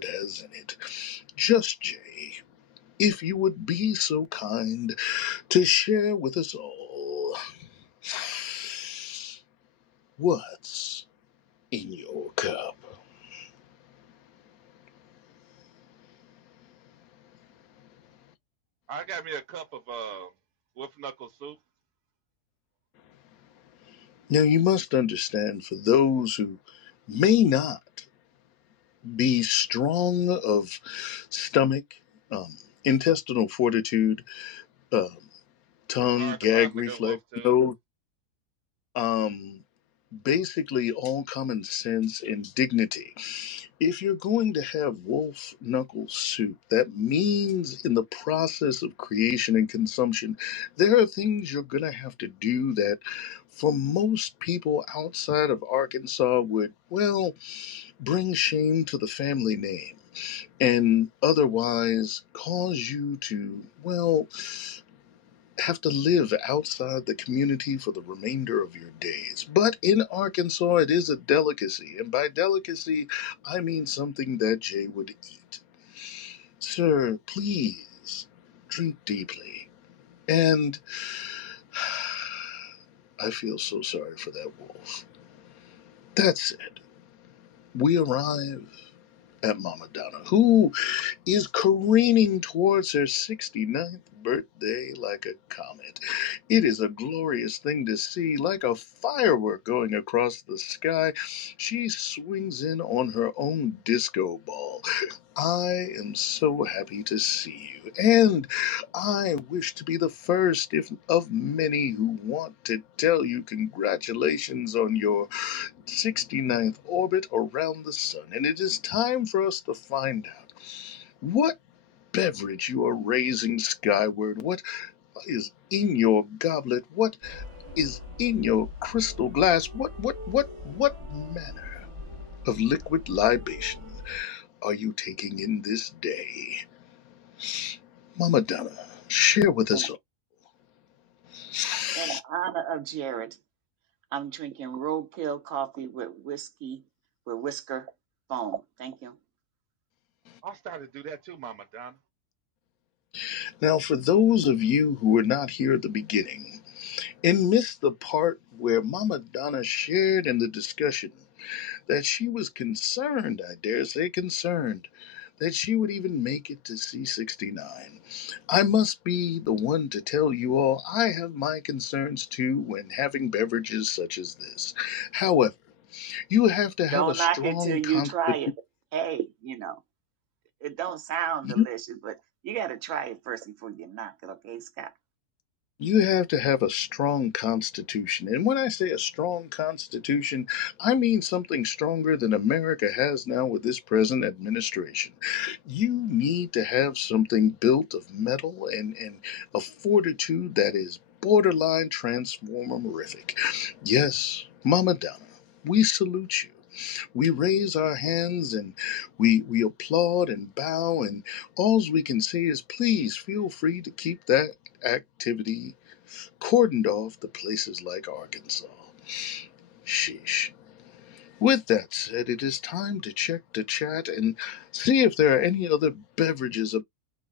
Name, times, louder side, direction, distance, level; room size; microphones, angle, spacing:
voice 1, 0.0-2.4 3.0-7.6 8.0-9.4 10.2-11.0 11.7-13.0 13.2-13.5 24.3-26.6 27.1-27.8 29.0-31.8 32.3-32.6 32.8-34.6 34.9-35.2 35.9-37.2 37.4-37.7 38.9-39.6 40.1-64.8 65.6-75.4 75.9-78.2 78.7-79.7 80.3-82.8 83.2-86.7 87.7-88.9 89.4-121.5 122.1-127.4 127.8-131.9 132.4-136.7 137.4-137.8 138.2-140.0 141.3-142.2 153.1-161.1 161.4-175.5 175.9-178.1 181.4-181.6 185.8-205.4 205.6-214.5 214.8-215.7 216.1-219.5 219.8-220.5 221.0-226.8, left 9 dB, 70° left, 1.0 m, -26 dB
voice 2, 18.9-20.3 20.8-21.6 36.0-37.5 150.4-152.0, right 7 dB, 90° right, 1.3 m, -38 dB
sound 1, 127.2-134.2, left 2 dB, 25° right, 0.7 m, -41 dB
voice 3, 141.9-143.4 144.1-146.8 147.3-147.9 148.3-149.2 176.9-178.5 178.9-179.8 180.6-182.2 182.4-184.9, right 9 dB, 65° right, 1.0 m, -31 dB
3.2 x 2.3 x 2.3 m
omnidirectional pair, 1.6 m